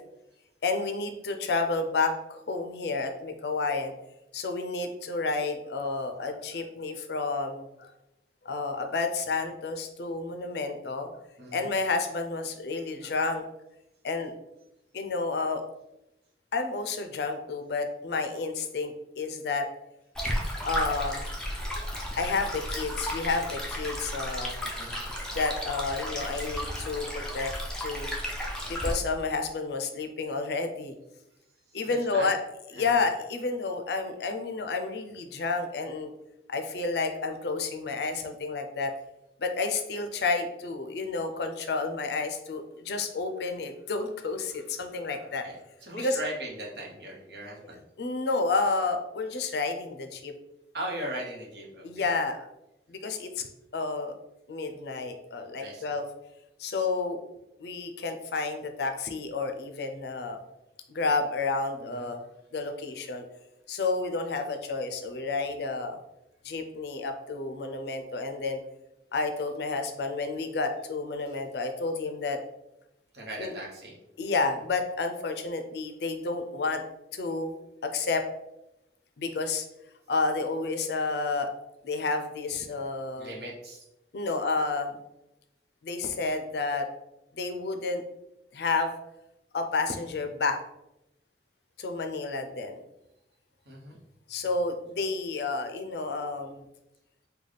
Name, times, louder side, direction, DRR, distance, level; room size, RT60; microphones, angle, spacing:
voice 1, 0.6-3.9 4.3-7.9 8.4-11.2 11.5-13.4 14.0-14.3 14.9-15.6 16.5-19.7 20.6-21.3 22.2-24.6 25.3-27.5 27.8-28.2 28.7-30.9 31.7-32.4 32.8-36.1 36.5-38.9 39.4-45.4 46.0-46.2 48.0-50.3 51.8-52.4 52.9-53.5 53.7-54.1 54.5-56.0 56.6-57.2 57.6-60.4 60.9-62.2 62.5-63.2 63.7-66.0 66.4-68.6 69.1-72.4 73.4-73.5 74.2-76.8 77.1-77.5 77.8-78.2 79.2-79.7 80.1-81.5 81.8-83.3 84.1-85.0 85.8-86.9 87.4-88.0 88.5-89.0 89.5-90.6 91.8-92.8 94.3-96.6, left 3 dB, 65° left, 5 dB, 0.4 m, -30 dB
voice 2, 11.4-11.7 24.6-24.9 31.7-32.3 32.8-32.9 45.2-47.8 50.7-52.0 55.6-55.8 61.8-62.1 73.1-74.0 82.7-82.8 83.2-83.8 93.7-94.0, right 1 dB, 65° right, -2 dB, 0.9 m, -39 dB
Stream, 20.1-28.9, equal, 5° left, 0.5 m, -33 dB
3.9 x 2.2 x 3.2 m, 0.90 s
head